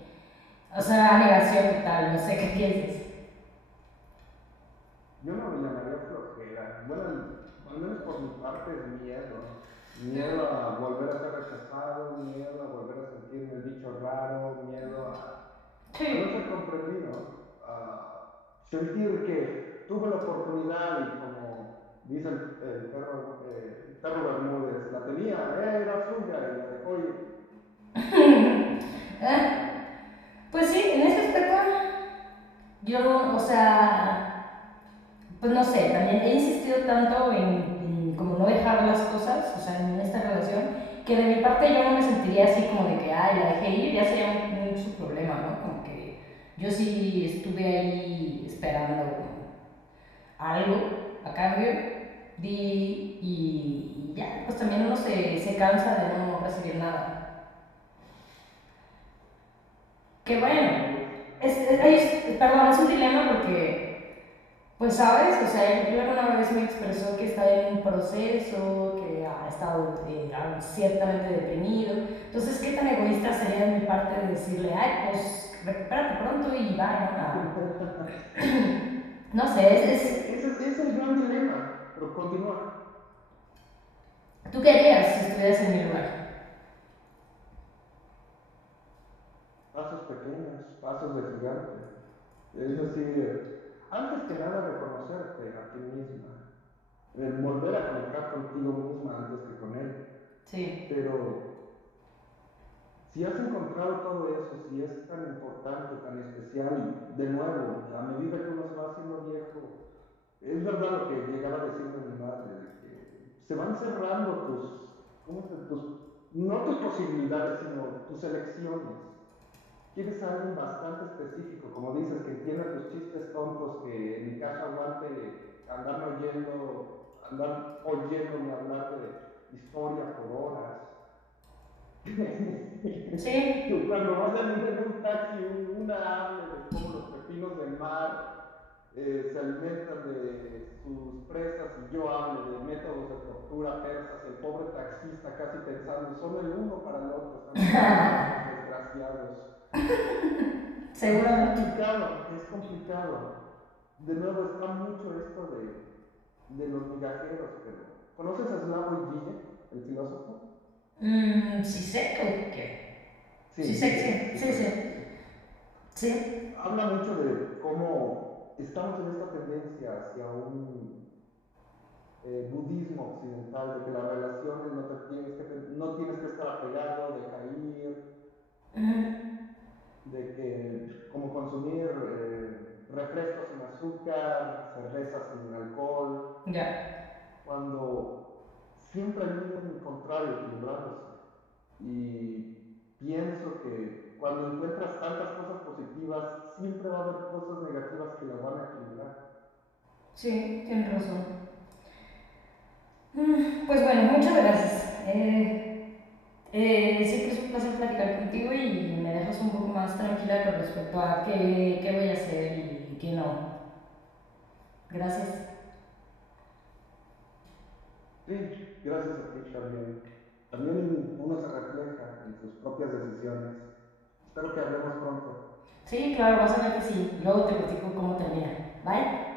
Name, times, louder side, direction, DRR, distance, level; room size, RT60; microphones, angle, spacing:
voice 1, 0.7-3.0 10.1-10.3 15.9-16.2 27.9-29.6 30.0-30.1 30.5-32.0 32.8-34.3 35.4-49.4 50.4-50.9 51.2-51.8 52.4-57.1 58.0-58.1 60.3-60.8 61.4-63.8 64.8-77.4 78.3-78.8 79.3-80.0 84.5-86.1 92.7-92.9 100.5-100.7 133.2-133.5 147.5-148.3 149.7-150.5 150.9-151.5 161.0-162.7 163.6-164.7 166.0-166.2 178.7-179.1 186.5-186.8 200.2-201.3 202.0-202.1 203.1-205.6 206.5-213.4 214.9-215.3 225.9-229.2, left 1 dB, 25° left, -6 dB, 1.0 m, -25 dB
voice 2, 5.2-7.3 7.6-9.6 9.9-15.4 16.0-17.3 17.6-18.2 18.7-21.8 22.0-27.2 29.5-29.7 60.4-61.4 61.7-62.0 77.2-78.2 79.7-81.7 82.0-82.7 89.7-91.9 92.5-93.5 93.9-96.4 97.1-100.0 100.9-101.4 103.1-109.7 110.4-114.7 115.2-115.8 116.3-118.9 119.9-125.3 125.7-126.9 127.2-129.1 129.5-130.7 132.0-133.2 133.7-138.3 138.9-149.3 151.1-153.3 154.0-155.8 156.5-159.3 159.7-160.4 163.5-164.1 164.3-164.6 164.9-165.0 166.5-168.2 168.6-171.0 172.2-178.0 178.9-179.1 180.1-186.2 187.5-188.1 188.9-191.1 191.8-192.4 193.0-193.9 194.2-196.3 196.6-199.1 218.3-218.6 218.8-220.0 220.5-223.6 224.4-225.4, left 3 dB, 55° left, -3 dB, 0.4 m, -34 dB
3.0 x 2.8 x 4.2 m, 1.4 s
wide cardioid pair, 145°, 14 cm